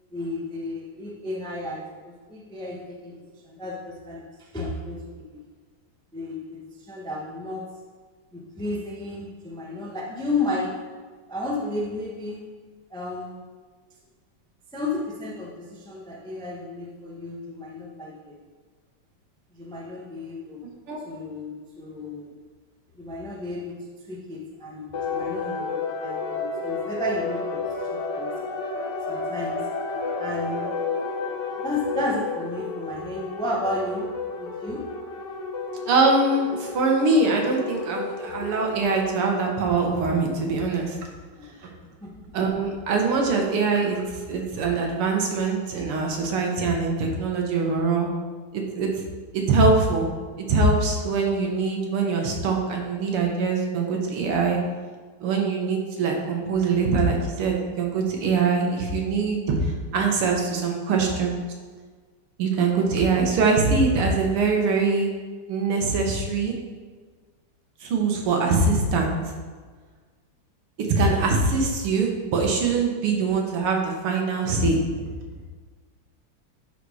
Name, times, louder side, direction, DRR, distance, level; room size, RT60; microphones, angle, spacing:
voice 1, 0.1-5.4 6.1-7.6 8.3-10.7 11.3-12.4 12.9-13.4 14.7-18.4 19.5-20.6 21.0-22.3 23.0-23.8 24.1-28.5 29.1-29.6 30.2-30.8 31.6-34.1 34.4-34.8 41.4-41.6 42.0-42.4, left 2 dB, 5° left, -2 dB, 0.5 m, -33 dB
sound 1, 24.9-39.3, left 4 dB, 60° left, 1.6 m, -31 dB
voice 2, 35.9-41.0 42.3-48.1 48.5-48.9 49.3-50.1 50.4-54.6 55.2-59.6 59.9-61.4 62.4-65.1 65.5-66.5 67.8-69.1 70.8-75.0, right 4 dB, 80° right, 1 dB, 2.1 m, -23 dB
11.0 x 4.2 x 4.8 m, 1.5 s
omnidirectional pair, 2.4 m